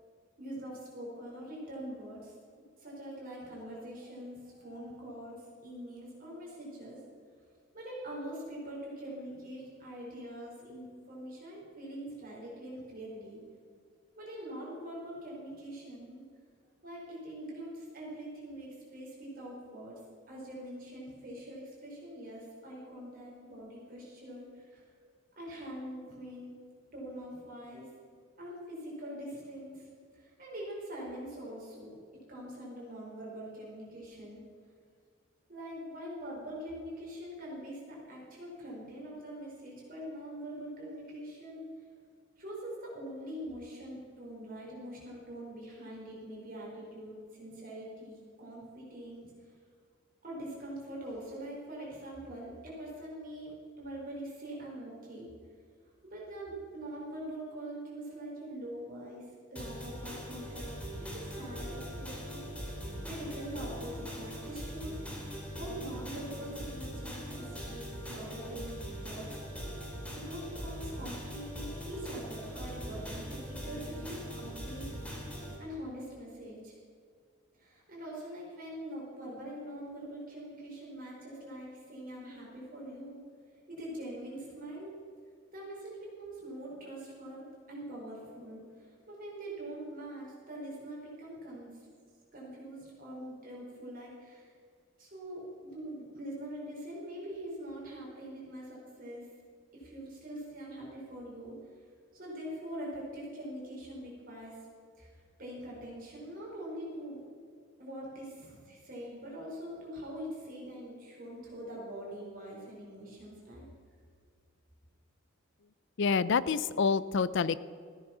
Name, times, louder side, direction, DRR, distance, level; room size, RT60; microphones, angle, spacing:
voice 1, 0.4-2.3 2.8-5.4 5.6-7.0 7.7-13.4 14.2-16.2 16.8-20.0 20.3-24.8 25.4-26.5 26.9-27.9 28.4-29.9 30.1-32.0 32.3-34.4 35.5-41.7 42.4-49.3 50.2-53.5 53.8-55.3 56.0-59.2 59.5-62.4 63.0-65.0 65.6-69.4 70.1-74.9 75.6-76.8 77.6-83.2 83.7-85.0 85.5-91.7 92.3-94.5 95.0-99.3 99.7-101.5 102.1-104.6 105.0-105.1 105.4-107.2 107.8-113.6, right 1 dB, 45° right, -4 dB, 4.6 m, -43 dB
sound 1, 59.6-75.6, equal, 5° left, 2.5 m, -41 dB
voice 2, 116.0-117.6, left 5 dB, 60° left, 17 dB, 0.4 m, -27 dB
15.0 x 9.8 x 6.0 m, 2.1 s
head